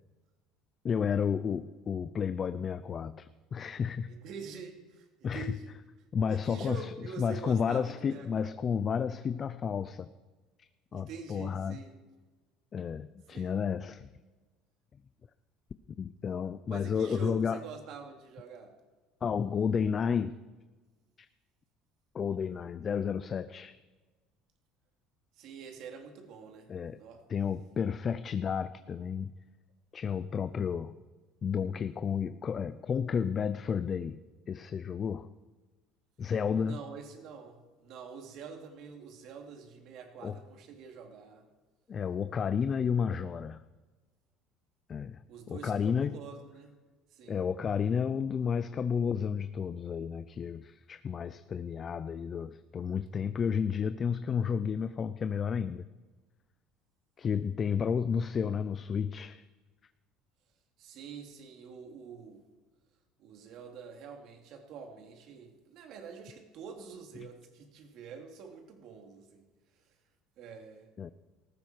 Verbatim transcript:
Eu era o, o, o playboy do sessenta e quatro. Entendi, entendi. Mas só E, com as, o- e você mas com várias, gostava, fi- né? mas com várias fitas falsas. Ó, Entendi, porra, sim, tinha sim. nessa. Então, Mas mas e eu, que eu jogo você jogava. gostava de jogar? Ah, o GoldenEye, GoldenEye zero zero sete. Sim, esse era muito bom, né? Nó. Tem o Perfect Dark também. Tinha o próprio Donkey Kong, é, Conquer Bad Fur Day. Esse você jogou? Zelda. Não, esse não. Não, o Zelda também, os Zeldas de sessenta e quatro eu O- não cheguei a jogar. É, o Ocarina e o Majora. Os dois são Ocarina, cabulosos, né? é, o Sim. Ocarina é um dos mais cabulosão de todos aí, né? Que é tipo, mais premiado aí do- por muito tempo. E hoje em dia tem uns que eu não joguei, mas falam que é melhor ainda. Que tem pra, no seu, né? No Switch. Sim, sim, o, o, o Zelda realmente atualmente. Na verdade, eu acho que todos os Zeldas que tiveram são muito bons, assim. É,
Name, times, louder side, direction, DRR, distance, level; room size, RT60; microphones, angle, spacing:
voice 1, 0.8-4.2 5.2-5.5 6.1-10.1 10.6-11.8 12.7-14.1 16.0-17.6 19.2-20.4 22.1-23.8 26.7-27.0 27.3-29.3 29.9-31.0 31.4-34.2 34.5-35.3 36.2-36.8 40.2-40.4 41.9-43.6 44.9-46.1 47.3-55.9 57.2-59.4 67.2-67.3 71.0-71.1, left 7 dB, 35° left, 12 dB, 0.6 m, -32 dB
voice 2, 4.1-5.1 5.3-5.7 6.3-8.5 10.9-11.9 13.3-13.6 16.7-18.7 25.4-27.2 36.6-41.4 45.3-46.7 47.1-47.4 60.8-62.4 63.2-69.5 70.4-70.9, right 6 dB, 60° right, 3 dB, 3.2 m, -46 dB
18.0 x 15.0 x 4.7 m, 1.3 s
cardioid pair, 120°, 0 cm